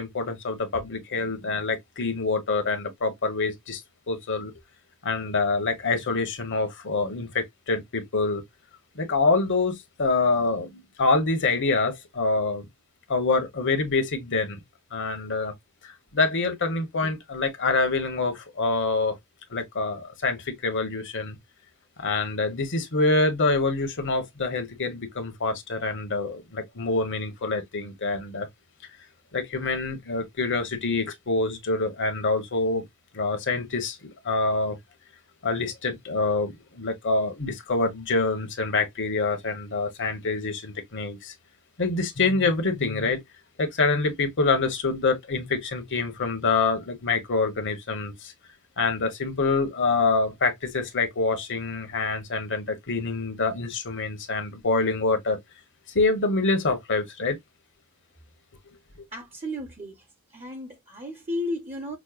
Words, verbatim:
importance of the public health, uh, like clean water and the proper waste disposal, and uh, like isolation of uh, infected people, like all those uh, all these ideas uh, uh, were very basic then. And uh, the real turning point, uh, like arriving of uh, like uh, scientific revolution. And uh, this is where the evolution of the healthcare become faster and uh, like more meaningful, I think. And uh, like human uh, curiosity exposed, uh, and also uh, scientists uh, uh, listed uh, like uh, discovered germs and bacteria and uh, sanitization techniques, like this changed everything, right? Like suddenly people understood that infection came from the like microorganisms, and the simple uh, practices like washing hands and, and uh, cleaning the instruments and boiling water saved the millions of lives, right? Absolutely. And I feel, you know,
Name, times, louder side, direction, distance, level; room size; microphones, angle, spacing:
voice 1, 0.0-3.8 4.1-4.5 5.0-8.4 8.9-12.7 13.1-14.6 14.9-15.5 15.8-19.2 19.5-21.4 22.0-28.5 29.3-32.8 33.1-34.8 35.4-41.3 41.8-43.2 43.6-48.3 48.8-55.4 55.9-57.4, left 3 dB, 55° left, 1.1 m, -26 dB
voice 2, 59.1-62.0, left 1 dB, 30° right, 0.8 m, -34 dB
6.1 x 2.1 x 2.3 m
head